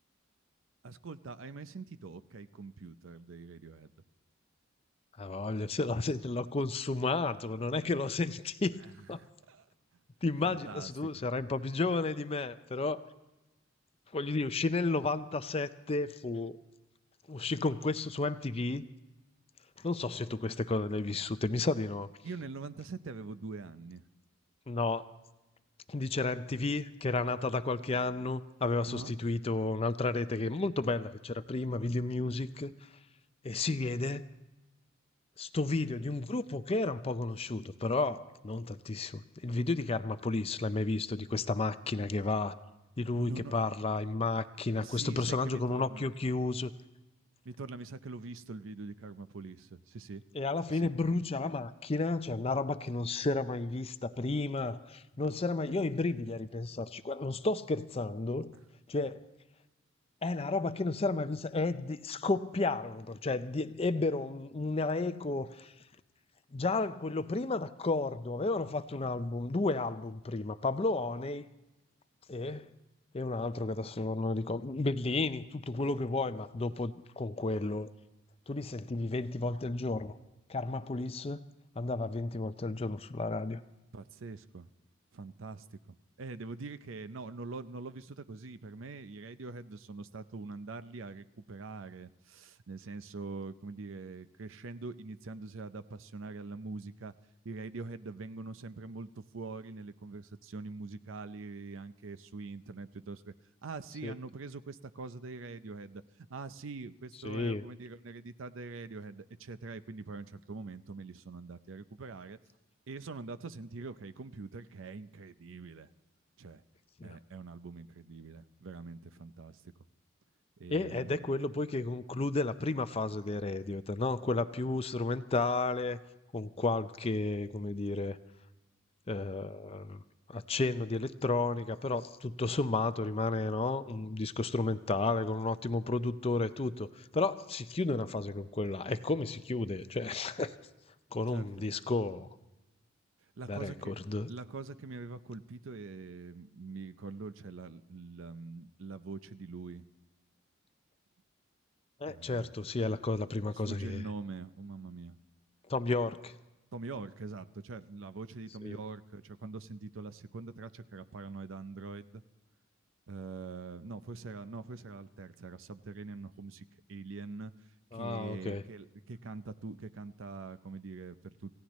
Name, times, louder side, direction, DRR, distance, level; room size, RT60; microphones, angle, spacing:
voice 1, 0.8-3.9 8.8-9.7 10.4-10.9 22.2-24.0 28.8-29.1 43.1-43.5 44.8-46.0 47.4-50.2 50.7-50.9 58.5-58.6 83.9-84.7 85.1-97.1 97.4-103.3 103.6-112.4 112.9-115.9 116.4-116.6 117.0-119.7 120.6-121.3 141.3-141.5 143.4-143.9 144.3-149.9 152.1-152.5 153.4-155.2 156.7-162.2 163.1-167.5 167.9-171.5, right 3 dB, 75° right, 13 dB, 0.6 m, -44 dB
voice 2, 5.2-8.8 9.1-9.2 10.2-13.0 14.1-16.6 17.3-18.9 19.8-22.1 24.7-25.1 25.9-32.7 33.4-34.2 35.4-42.6 43.0-46.7 50.3-58.5 58.9-59.2 60.2-65.7 66.5-71.4 72.3-72.7 73.1-77.9 78.5-80.2 80.5-81.4 81.8-83.6 104.0-104.1 107.2-107.6 117.0-117.2 120.7-126.0 126.3-128.2 129.1-130.0 130.3-140.5 141.1-142.3 143.5-144.3 152.0-154.0 155.7-156.3 158.6-158.8 167.9-168.6, left 3 dB, 30° left, 12 dB, 0.5 m, -32 dB
27.5 x 16.0 x 3.1 m, 1.0 s
head